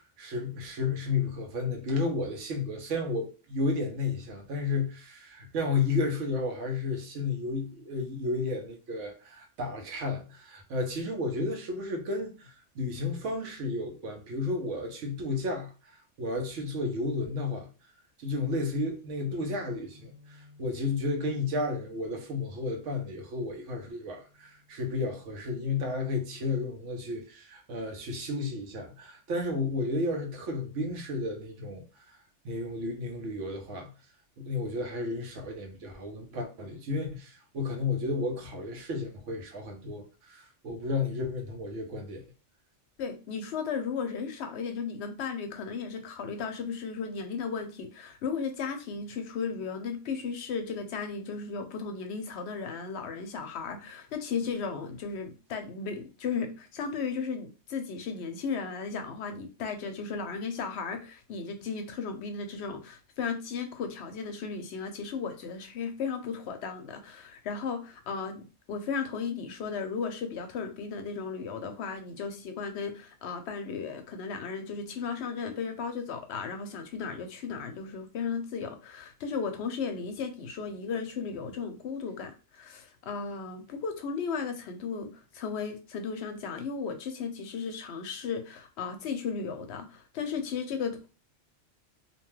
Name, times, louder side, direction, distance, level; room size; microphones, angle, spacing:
voice 1, 0.2-17.7 18.2-32.2 32.4-33.9 34.4-42.2, left 3 dB, 80° right, 1.1 m, -32 dB
Guitar, 19.1-27.0, left 3 dB, 40° right, 0.5 m, -59 dB
voice 2, 43.0-91.1, left 5 dB, 70° left, 0.8 m, -35 dB
2.7 x 2.2 x 3.1 m
omnidirectional pair, 1.3 m